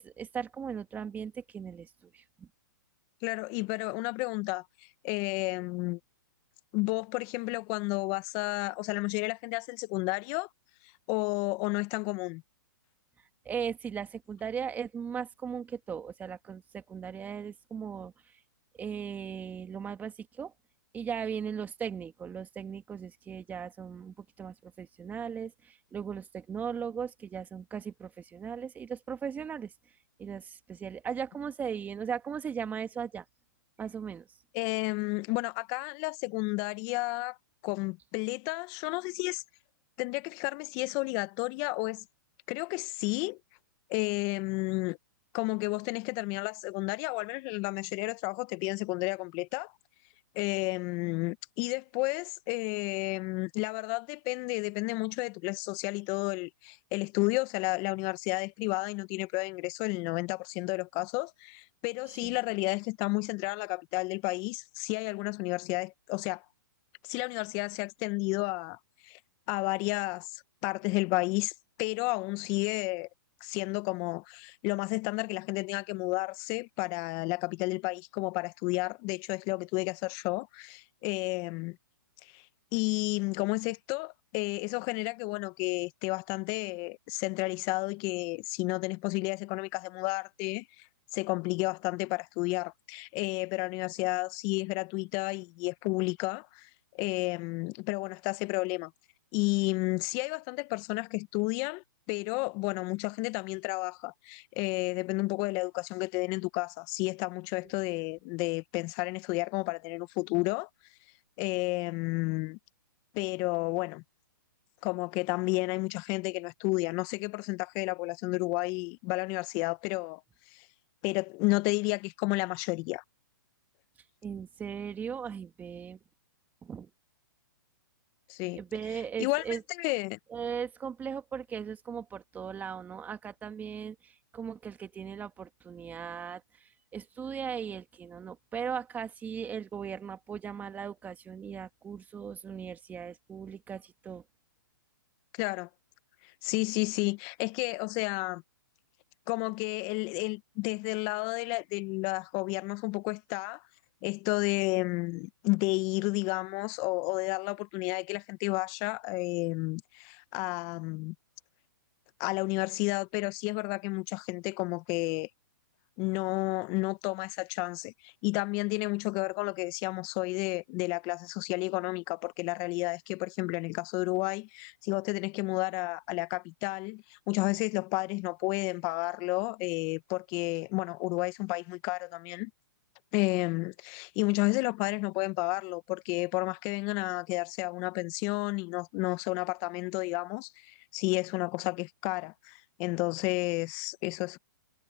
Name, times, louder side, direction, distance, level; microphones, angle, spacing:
voice 1, 0.0-2.5 13.5-18.1 18.8-20.5 20.9-29.7 30.2-33.2 33.8-34.3 62.1-62.3 124.2-126.0 126.6-126.9 128.6-129.6 130.3-144.2, right 7 dB, 15° right, 2.1 m, -38 dB
voice 2, 3.2-4.6 5.0-6.0 6.7-10.5 11.1-12.4 34.5-37.4 37.6-39.4 40.0-42.0 42.5-43.4 43.9-45.0 45.3-49.7 50.3-66.4 67.0-68.8 69.0-69.2 69.5-71.5 71.8-73.1 73.4-81.8 82.3-82.4 82.7-90.8 91.1-96.7 96.9-98.9 99.3-110.7 111.4-112.6 113.1-114.0 114.8-120.2 120.5-120.6 121.0-123.0 128.3-128.6 129.2-129.4 129.8-130.2 145.4-145.7 146.4-148.4 149.3-153.6 154.0-161.1 162.2-165.3 166.0-182.5 183.1-194.4, left 26 dB, 35° left, 1.4 m, -31 dB
hypercardioid pair, 135°, 11 cm